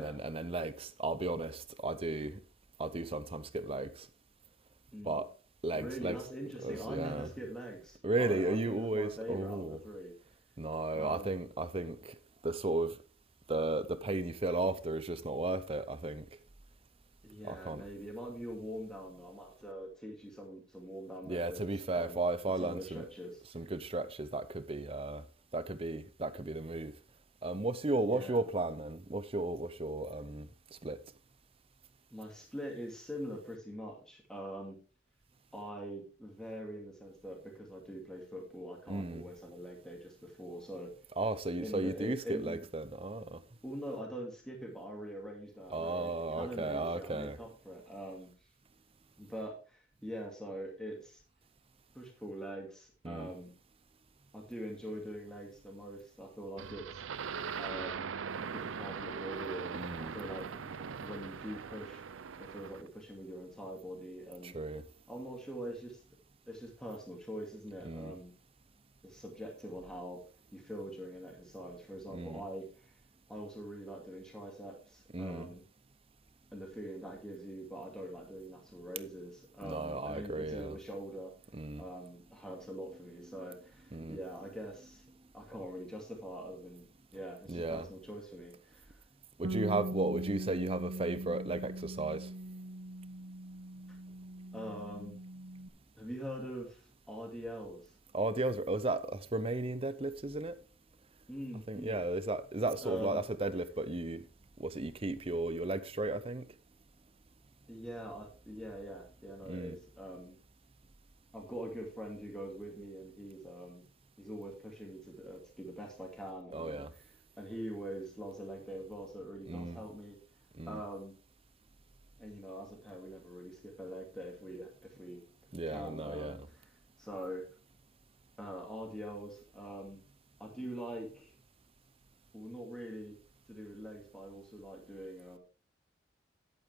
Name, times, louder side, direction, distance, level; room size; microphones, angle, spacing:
voice 1, 0.0-2.4 2.8-4.1 5.0-5.3 5.6-6.2 6.6-7.3 8.0-9.8 10.6-12.2 12.4-13.0 13.5-16.3 17.4-17.8 21.2-23.0 23.5-25.2 25.5-26.9 27.4-30.5 30.8-31.0 38.9-39.3 41.2-43.4 45.7-47.4 53.0-53.3 59.7-60.2 64.4-64.9 67.8-68.1 72.1-72.4 75.1-75.5 79.6-80.8 81.5-81.8 83.9-84.2 87.5-87.9 89.4-92.3 98.1-100.6 101.7-104.3 104.6-106.5 109.5-109.8 116.5-116.9 119.5-119.8 120.5-120.8 125.5-126.4, right 2 dB, 30° right, 0.6 m, -35 dB
voice 2, 4.9-5.2 5.7-10.1 10.9-11.4 17.2-21.7 21.9-23.4 28.0-28.4 32.1-34.8 35.5-40.9 41.6-42.6 43.6-48.3 49.2-51.2 51.9-53.5 54.3-57.0 57.6-58.1 58.4-62.0 62.4-64.6 65.1-66.0 66.5-68.3 69.0-70.2 70.5-72.9 73.3-75.6 76.5-81.3 81.8-85.0 85.3-86.9 87.1-89.0 94.5-95.2 96.0-97.9 101.3-102.0 102.8-103.2 107.7-110.4 111.3-113.8 114.2-116.8 117.4-120.2 120.7-121.1 122.2-125.2 125.7-126.4 127.0-127.4 128.4-130.0 130.4-131.3 132.3-133.2 133.5-135.4, equal, 5° left, 2.5 m, -44 dB
sound 1, 56.6-62.9, right 6 dB, 85° right, 0.5 m, -41 dB
Bass guitar, 89.4-95.7, right 1 dB, 60° right, 0.9 m, -41 dB
11.0 x 8.7 x 3.6 m
head